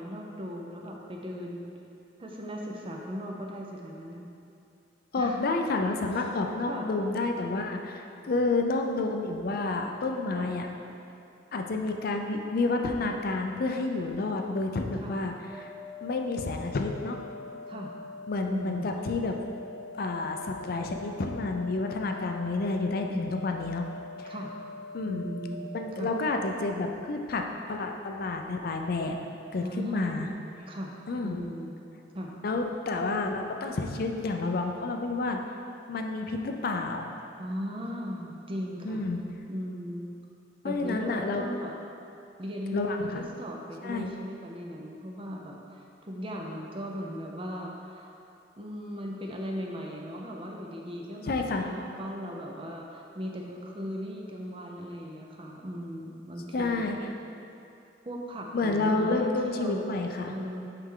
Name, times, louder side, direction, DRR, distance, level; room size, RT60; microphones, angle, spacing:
voice 1, 0.0-1.7 2.2-4.3 5.2-5.4 6.7-6.9 8.1-8.3 10.3-10.5 15.0-15.1 17.7-17.9 18.5-18.9 23.1-23.6 24.3-24.5 25.1-25.7 26.0-26.1 29.6-31.0 31.2-31.8 32.1-32.3 37.4-39.1 39.5-40.1 40.6-41.7 42.4-48.1 48.6-56.9 58.0-60.7, equal, 30° right, -1 dB, 0.5 m, -38 dB
voice 2, 5.1-10.7 11.5-15.7 16.0-17.2 18.3-19.4 20.0-23.9 24.2-24.3 24.9-25.3 25.7-29.2 29.5-30.3 31.1-31.4 32.4-35.4 35.9-37.1 38.8-39.2 40.6-41.4 42.7-43.2 43.8-44.1 51.3-51.7 56.5-57.0 58.5-60.3, left 3 dB, 55° left, 3 dB, 0.5 m, -30 dB
sound 1, 15.5-25.5, left 4 dB, ahead, 0.9 m, -44 dB
7.9 x 3.3 x 3.8 m, 2.6 s
head